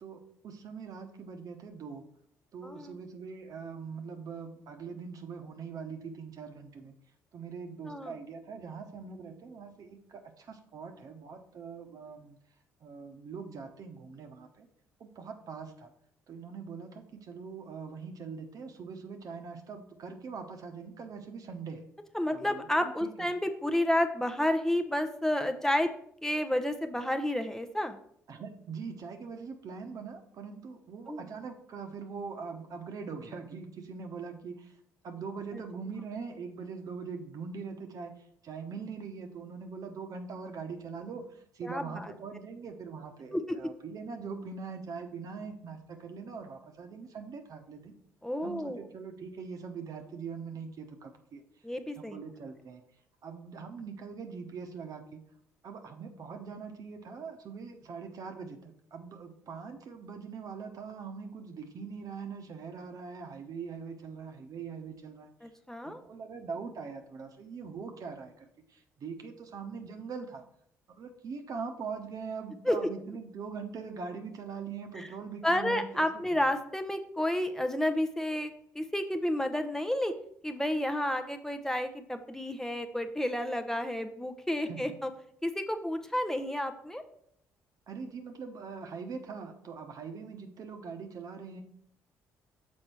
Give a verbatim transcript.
तो उस समय रात के बज गए थे दो तो हाँ। सुबह-सुबह अ, मतलब अगले दिन सुबह होने ही वाली थी तीन चार घंटे में। तो मेरे एक दोस्त का हाँ। आइडिया था जहाँ से हम लोग रहते हैं वहाँ से एक अच्छा स्पॉट है बहुत अ अ, लोग जाते हैं घूमने वहाँ पे, वो बहुत पास था। तो इन्होंने बोला था कि चलो अ, वहीं चल देते हैं सुबह-सुबह चाय-नाश्ता करके वापस आ जाएँगे, कल वैसे भी संडे है। अच्छा, तो मतलब बोला चलो आप उस ठीक है। टाइम पे पूरी रात बाहर ही बस चाय के वजह से बाहर ही रहे, ऐसा? जी, चाय की वजह से प्लान बना परंतु वो ओह! अचानक फिर वो अप अपग्रेड हो गया कि किसी ने बोला कि अब दो बजे तक घूम ही अच्छा। रहे हैं, एक बजे से दो बजे ढूँढ ही रहे थे चाय, चाय मिल नहीं रही है तो उन्होंने बोला दो घंटा और गाड़ी चला लो, सीधा क्या वहाँ पे बात है। पहुँच जाएँगे फिर वहाँ पे अ, पी लेना जो पीना है, चाय पीना है, नाश्ता कर लेना और वापस आ जाएँगे, संडे था अगले दिन। हम सोचे ओह! चलो ठीक है ये सब विद्यार्थी जीवन में नहीं किए तो कब किए। ये भी हम सही बोले बात है। चलते हैं। अब हम निकल गए जीपीएस लगा के, अब हमें पहुँच जाना चाहिए था सुबह साढ़े चार बजे तक, अब पाँच बजने वाला था हमें कुछ दिख ही नहीं रहा है, ना शहर आ रहा है, हाईवे ही हाईवे चल रहा है हाईवे ही हाईवे चल रहा है। अच्छा। तो हमको लगा डाउट आया थोड़ा-सा ये हो क्या रहा है करके, देखे तो सामने जंगल था। हम लोग कि ये कहाँ पहुँच गए हैं अब अब इतने दो घंटे से गाड़ी भी चला लिए हैं, पेट्रोल भी कर पर लिए हैं, कैसे आपने जाएँ? रास्ते में कोई अजनबी से किसी की भी मदद नहीं ली? कि भई यहाँ आगे कोई चाय की टपरी है, कोई ठेला लगा है, भूखे हैं हम, किसी को पूछा नहीं आपने? अरे जी, मतलब अ, हाईवे था तो अब हाईवे में जितने लोग गाड़ी चला रहे हैं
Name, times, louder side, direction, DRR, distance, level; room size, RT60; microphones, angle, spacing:
voice 1, 0.0-2.1 2.5-7.0 7.3-12.4 12.8-14.7 15.0-15.9 16.3-21.8 22.3-23.3 28.3-34.7 35.0-38.1 38.4-47.9 48.4-51.4 52.0-52.8 53.2-55.2 55.6-65.3 65.8-70.4 70.9-76.4 84.6-85.0 87.9-91.6, right 5 dB, 55° right, 5 dB, 1.0 m, -42 dB
voice 2, 2.6-3.0 7.9-8.1 22.1-25.9 26.2-28.0 31.1-31.3 35.5-35.6 41.6-42.1 43.3-43.6 48.2-48.8 51.6-52.2 65.4-66.0 72.6-72.9 75.0-75.1 75.4-80.1 80.4-85.1 85.4-87.0, left 1 dB, 5° left, 7 dB, 0.7 m, -31 dB
6.5 x 4.3 x 4.4 m, 0.68 s
hypercardioid pair, 55°, 7 cm